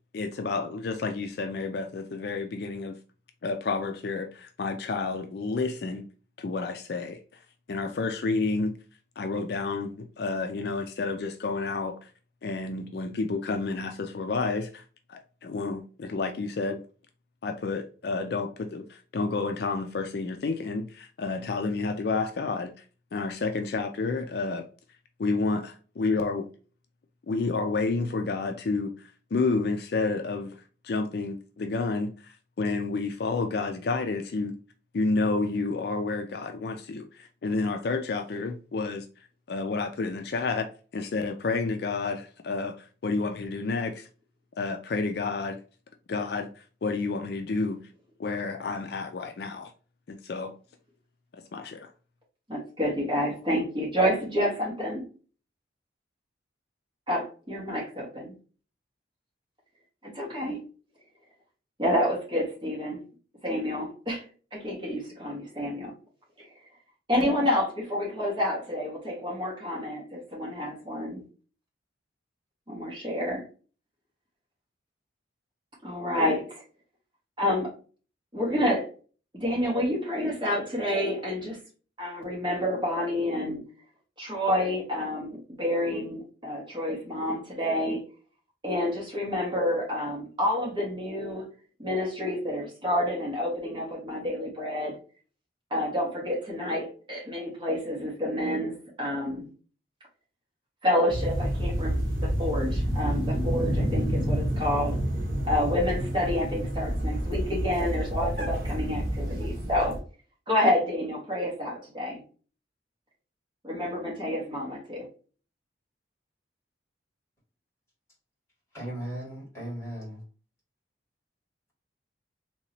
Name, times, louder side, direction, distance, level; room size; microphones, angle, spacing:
voice 1, 0.1-3.0 3.4-6.0 6.4-7.2 7.7-8.7 9.2-12.0 12.4-14.8 15.1-16.8 17.4-22.7 23.1-24.6 25.2-26.5 27.3-28.9 29.3-30.5 30.8-32.1 32.6-34.5 34.9-37.1 37.4-39.0 39.5-40.7 40.9-42.7 43.0-44.1 44.6-45.6 46.1-46.5 46.8-47.8 48.2-49.7 50.1-50.5 51.5-51.9, left 3 dB, 55° left, 0.4 m, -30 dB
voice 2, 52.5-55.0 57.1-58.3 60.0-60.6 61.8-63.0 63.4-64.2 64.5-65.9 67.1-71.2 72.7-73.4 75.8-76.6 77.4-77.7 78.3-78.9 79.4-81.6 82.0-83.6 84.2-88.0 88.6-91.4 91.8-94.9 95.7-99.5 100.8-105.0 105.5-109.9 110.5-112.2 113.6-115.1, left 1 dB, 25° right, 1.4 m, -29 dB
sound 1, 101.1-110.0, equal, 50° right, 1.5 m, -29 dB
voice 3, 118.7-120.2, right 1 dB, 15° left, 2.0 m, -37 dB
3.7 x 3.1 x 2.7 m
head